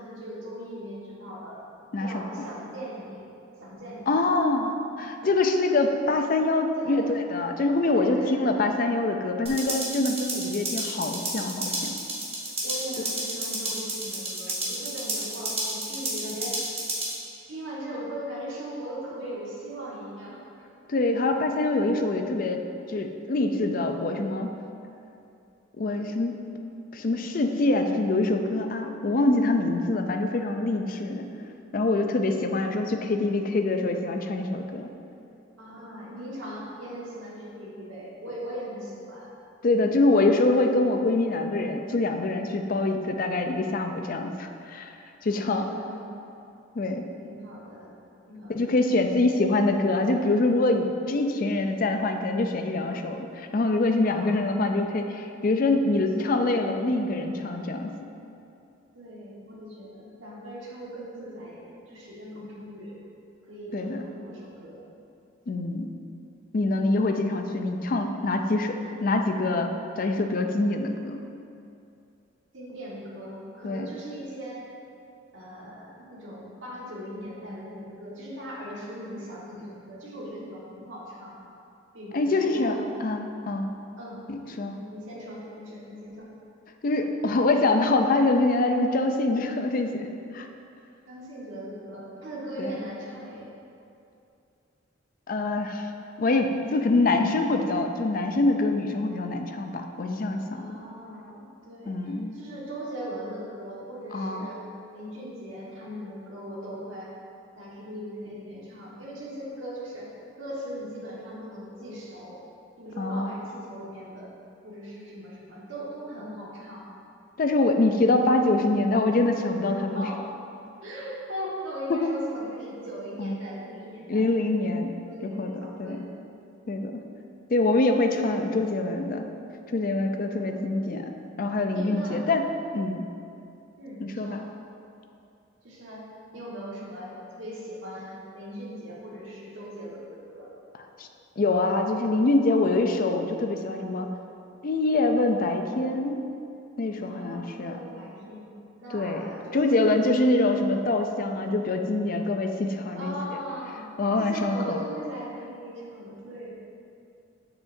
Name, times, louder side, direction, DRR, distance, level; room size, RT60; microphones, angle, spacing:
voice 1, 0.0-1.6 2.0-3.3 3.6-4.1 6.7-7.1 7.8-8.7 12.6-16.8 17.4-20.6 35.6-39.3 45.3-46.2 47.2-47.9 48.3-48.7 54.0-54.7 56.0-56.5 58.9-62.9 63.4-64.9 72.5-74.7 75.3-81.4 81.9-82.9 84.0-84.3 84.7-86.3 91.1-93.5 100.5-104.6 104.9-107.1 107.6-110.1 110.4-112.4 112.8-114.3 114.6-116.9 119.9-120.2 120.8-124.2 125.0-126.1 130.1-130.6 131.7-132.2 133.8-134.4 135.6-136.0 136.3-140.5 147.0-148.5 148.8-150.1 152.9-153.9 154.2-156.5, equal, 75° right, -6 dB, 1.5 m, -39 dB
voice 2, 1.9-2.2 4.1-12.0 20.9-22.6 22.9-24.5 25.8-26.4 26.9-31.3 31.7-34.9 39.6-44.9 45.2-45.7 46.8-47.0 48.5-58.1 63.7-64.0 65.5-65.9 66.5-69.7 70.0-71.3 73.6-73.9 82.1-83.7 84.3-84.8 86.8-90.1 90.3-90.5 92.6-92.8 95.3-95.9 96.2-100.8 101.9-102.3 104.1-104.5 113.0-113.3 117.4-120.1 121.9-122.1 123.2-123.4 124.1-124.9 125.2-125.5 125.8-126.1 126.7-126.9 127.5-129.2 129.7-131.1 131.4-132.4 132.7-133.1 134.0-134.4 141.0-141.1 141.4-144.1 144.6-146.2 146.8-147.8 148.9-153.4 154.0-154.8, left 2 dB, 45° left, 5 dB, 0.4 m, -25 dB
sound 1, 9.5-17.1, right 2 dB, 30° right, 1.2 m, -31 dB
7.1 x 6.7 x 2.6 m, 2.6 s
head